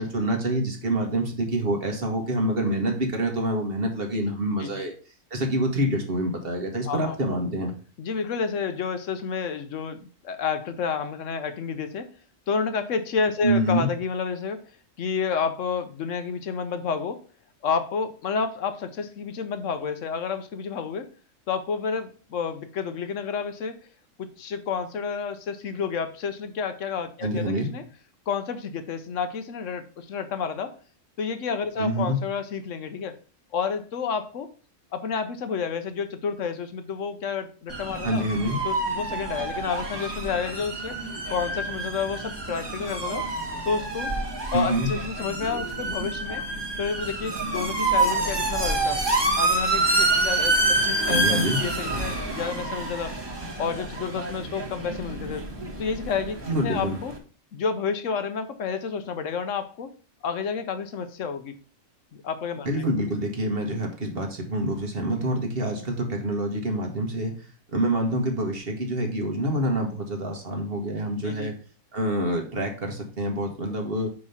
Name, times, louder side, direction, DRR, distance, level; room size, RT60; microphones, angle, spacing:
voice 1, 0.0-4.9 5.3-7.7 13.4-13.9 27.2-27.7 31.8-32.2 38.0-38.6 44.5-44.9 51.0-51.6 56.5-57.0 62.6-67.3 67.7-71.5 71.9-74.1, right 1 dB, 45° right, 3 dB, 1.6 m, -26 dB
voice 2, 6.9-7.2 8.0-12.1 12.5-14.6 15.0-17.2 17.6-21.1 21.5-23.8 24.2-27.8 28.3-30.7 31.2-33.1 33.5-34.5 34.9-38.2 38.6-41.0 41.3-43.3 43.6-44.1 44.5-46.4 46.8-49.0 49.4-53.1 53.6-55.5 55.8-56.4 56.6-57.1 57.5-59.9 60.2-61.5 62.1-62.7 71.2-71.5, left 6 dB, 70° left, 9 dB, 1.1 m, -30 dB
sound 1, 37.7-57.2, right 2 dB, 20° right, 1.6 m, -28 dB
5.3 x 4.9 x 5.6 m, 0.39 s
omnidirectional pair, 1.4 m